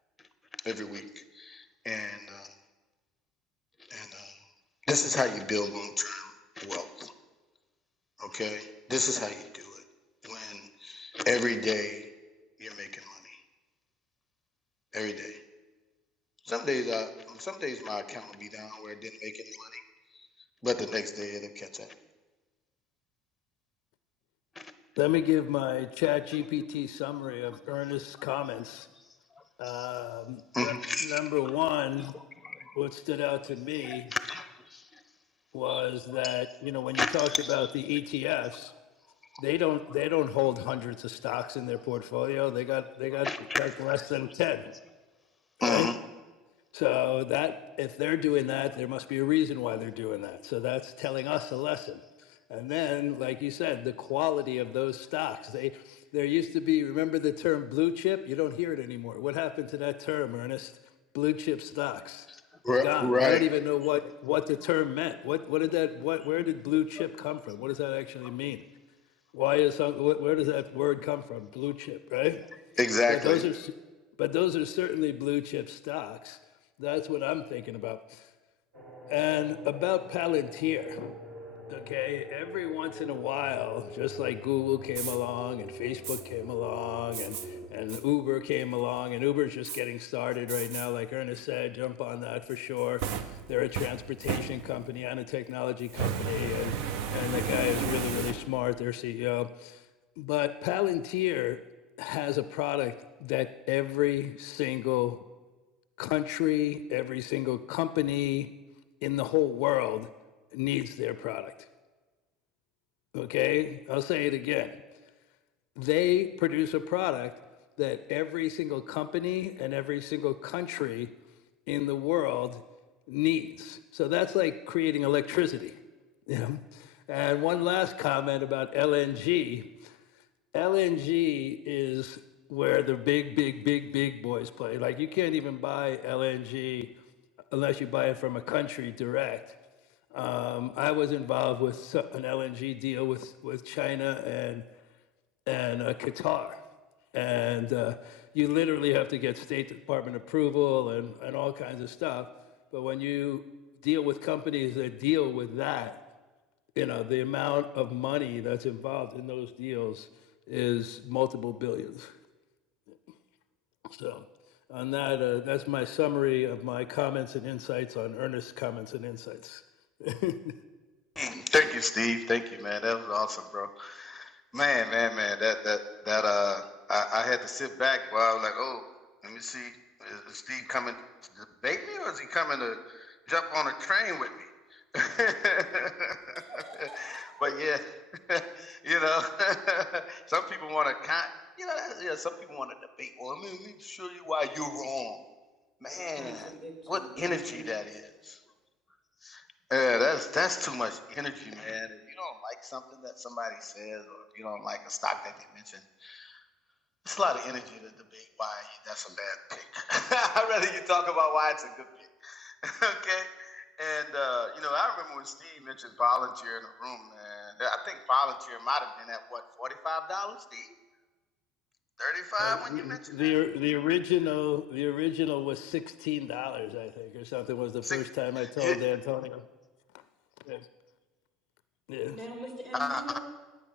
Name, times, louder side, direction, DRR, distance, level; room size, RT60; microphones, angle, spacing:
voice 1, 0.6-2.5 3.9-4.4 4.9-7.1 8.2-9.8 10.2-12.1 12.6-13.4 14.9-15.4 16.4-19.8 20.6-22.0 24.6-24.7 26.3-26.8 29.6-29.9 30.5-31.2 32.4-32.8 33.8-35.0 35.7-35.9 36.2-36.4 36.9-37.7 39.3-39.4 43.2-43.6 45.6-46.0 62.6-63.4 69.4-69.5 72.8-73.4 171.2-178.8 179.2-179.7 180.0-181.0 181.3-186.4 186.8-187.8 188.3-191.3 191.6-195.2 195.8-196.5 196.9-198.4 199.2-199.4 199.7-206.4 207.1-220.8 222.0-223.3 227.8-228.0 228.4-228.8 232.7-233.2, left 3 dB, 10° left, 11 dB, 0.8 m, -31 dB
voice 2, 25.0-28.9 29.6-30.7 31.0-32.1 32.8-34.1 35.5-38.7 39.4-43.3 43.6-44.7 45.6-45.9 46.7-52.0 52.3-60.7 61.1-62.3 62.8-68.6 69.3-72.4 73.1-73.7 74.2-76.4 76.8-78.3 79.1-81.2 81.7-99.8 100.2-101.6 102.0-105.2 106.0-108.5 109.0-110.1 110.5-111.5 113.1-114.8 115.8-117.3 117.8-121.1 121.7-122.6 123.1-125.8 126.3-130.0 130.5-132.2 132.5-136.9 137.5-139.4 140.1-144.6 145.5-146.6 147.1-152.3 152.7-153.5 153.8-156.0 156.8-160.1 160.5-162.1 163.8-164.2 164.7-169.6 170.0-170.5 222.4-229.4 230.5-230.7 231.9-232.2, left 16 dB, 80° left, 14 dB, 0.4 m, -30 dB
sound 1, 78.7-87.7, right 1 dB, 40° right, 2.5 m, -44 dB
Fire, 84.9-85.2 86.0-86.2 87.1-87.4 87.9-88.0 88.5-89.0 89.6-89.8 90.5-90.9 91.3-91.4 92.5-95.0 95.9-98.7, right 8 dB, 75° right, 0.8 m, -34 dB
voice 3, 186.3-187.5 195.8-197.7 232.1-233.2, right 1 dB, 25° right, 0 dB, 3.0 m, -43 dB
10.0 x 8.9 x 7.7 m, 1.3 s
cardioid pair, 150°, 0 cm